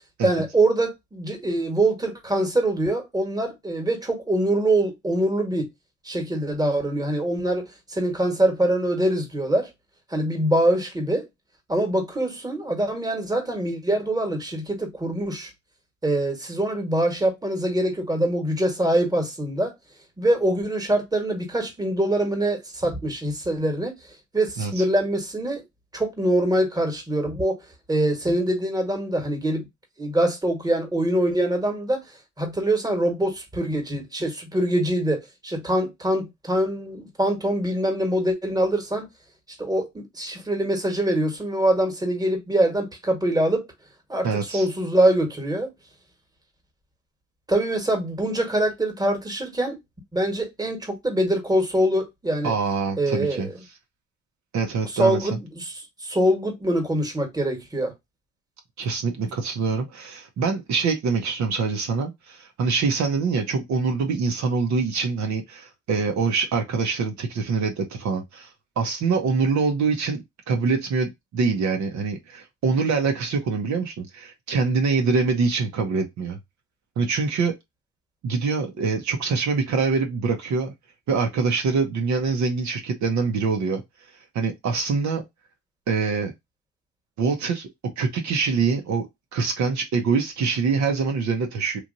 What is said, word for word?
Hı Yani hı. orada c eee, Walter kanser oluyor. Onlar, eee, ve çok onurlu ol onurlu bir şekilde davranıyor. Hani, onlar senin kanser paranı öderiz diyorlar. Hani, bir bağış gibi ama bakıyorsun adam, yani, zaten milyar dolarlık şirketi kurmuş. Eee, siz ona bir bağış yapmanıza gerek yok. Adam o güce sahip aslında ve o günün şartlarında birkaç bin dolara mı ne satmış hisselerini ve Evet. sinirlenmesini çok normal karşılıyorum. O, eee, senin dediğin adam da, hani, gelip, iii, gazete okuyan, oyun oynayan adam da hatırlıyorsan robot süpürgeci şey, süpürgeciydi. İşte, tan tan tan Phantom bilmem ne modelini alırsan, işte, o şifreli mesajı veriyorsun ve o adam seni gelip bir yerden pikapıyla alıp artık Evet. sonsuzluğa götürüyor. Tabii, mesela bunca karakteri tartışırken bence en çok da Better Call Saul'u, yani, A! Tabii ki. eee, Evet, evet, devam et Saul sen. Good S Saul Goodman'ı konuşmak gerekiyor. Kesinlikle katılıyorum. Ben şey eklemek istiyorum sadece sana. Hani şey sen dedin ya çok onurlu bir insan olduğu için hani e, o ş- arkadaşların teklifini reddetti falan. Aslında onurlu olduğu için kabul etmiyor değil yani. Hani onurla alakası yok onun biliyor musun? Kendine yediremediği için kabul etmiyor. Hani çünkü gidiyor e, çok saçma bir karar verip bırakıyor ve arkadaşları dünyanın en zengin şirketlerinden biri oluyor. Hani aslında e, Walter o kötü kişiliği, o kıskanç, egoist kişiliği her zaman üzerinde taşıyor.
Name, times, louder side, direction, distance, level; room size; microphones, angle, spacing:
voice 1, 0.2-5.7 6.0-9.7 10.1-11.3 11.7-15.5 16.0-19.7 20.2-24.0 24.3-25.6 25.9-27.6 27.9-29.7 30.0-32.0 32.4-39.1 39.6-43.7 44.1-45.7 47.5-49.8 50.1-52.5 53.0-53.6 55.0-57.9, right 1 dB, 10° right, 1.3 m, -24 dB
voice 2, 44.2-44.6 52.4-53.5 54.5-55.3 58.8-68.5 68.8-76.4 77.0-77.5 78.2-80.7 81.1-83.8 84.3-85.2 85.9-86.3 87.2-87.7 88.0-89.1 89.3-91.8, right 4 dB, 65° right, 0.9 m, -24 dB
3.0 x 2.5 x 2.6 m
cardioid pair, 90°, 30 cm